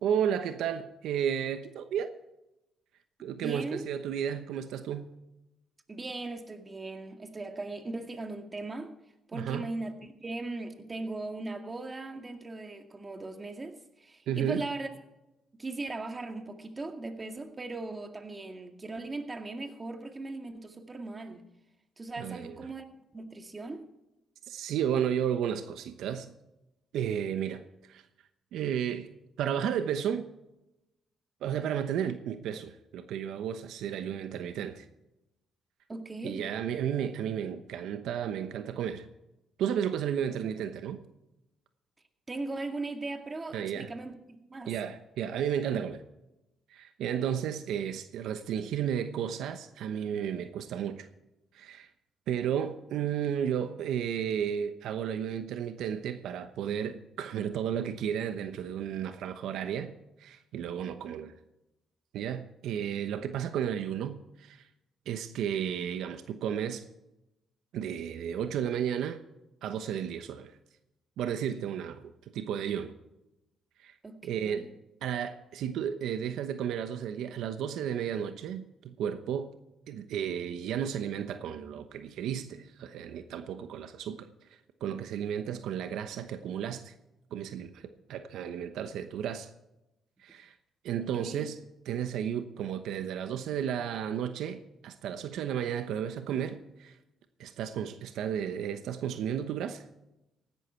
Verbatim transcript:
Hola, ¿qué tal? Eh, ¿todo bien? ¿Qué más que ha sido Bien, tu vida? ¿Cómo estás tú? bien, estoy bien. Estoy acá investigando un tema porque Ajá. imagínate que mm, tengo una boda dentro de como dos meses y pues la Ujú. verdad quisiera bajar un poquito de peso, pero también quiero alimentarme mejor porque me alimento súper mal. ¿Tú sabes algo como Ah, de nutrición? sí, bueno, yo algunas cositas. Eh, mira, eh, para bajar de peso, o sea, para mantener mi peso, lo que yo hago es hacer ayuno intermitente. Ok. Y ya a mí, a mí me, a mí me encanta, me encanta comer. Tú sabes lo que es el ayuno intermitente, ¿no? Tengo alguna idea, pero Ah, explícame un ya, poquito más. ya, ya, a mí me encanta comer. Y entonces, este, restringirme de cosas a mí me me cuesta mucho. Pero mm, yo eh, hago el ayuno intermitente para poder comer todo lo que quiera dentro de una franja horaria y luego no como nada. ¿Ya? Eh, lo que pasa con el ayuno es que, digamos, tú comes de, de ocho de la mañana a doce del día solamente. Por decirte una, un tipo de ayuno. Ok. Eh, a- si tú eh, dejas de comer a las doce del día, a las doce de medianoche, tu cuerpo eh, ya no se alimenta con lo que digeriste, o sea, ni tampoco con las azúcares. Con lo que se alimenta es con la grasa que acumulaste. Comienza a alim- a- a alimentarse de tu grasa. Ok. Entonces, tienes ahí como que desde las doce de la noche hasta las ocho de la mañana que debes a comer, estás, cons- estás, de- estás consumiendo tu grasa.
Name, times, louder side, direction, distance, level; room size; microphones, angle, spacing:
voice 1, 0.0-2.1 3.2-5.1 9.3-9.7 14.3-14.6 22.2-22.6 24.5-26.3 26.9-28.0 28.5-29.1 29.4-30.3 31.4-34.8 36.2-39.1 39.6-41.0 43.5-43.9 44.7-46.0 46.7-51.1 51.5-51.9 52.3-59.9 60.2-61.3 62.1-64.6 65.1-66.8 67.7-69.2 69.6-70.6 71.2-72.9 73.8-73.9 74.2-74.6 75.0-79.5 79.9-86.9 87.3-89.5 90.2-90.5 90.8-91.6 91.9-97.0 97.4-99.8, right 9 dB, 80° right, 1.0 m, -33 dB
voice 2, 3.2-3.8 5.9-8.9 9.3-14.9 15.5-21.5 22.0-22.9 23.1-23.8 35.9-36.5 42.3-44.7 74.0-74.7 91.0-91.5, right 2 dB, 25° right, 2.1 m, -39 dB
16.0 x 12.0 x 4.5 m
cardioid pair, 90°, 0 cm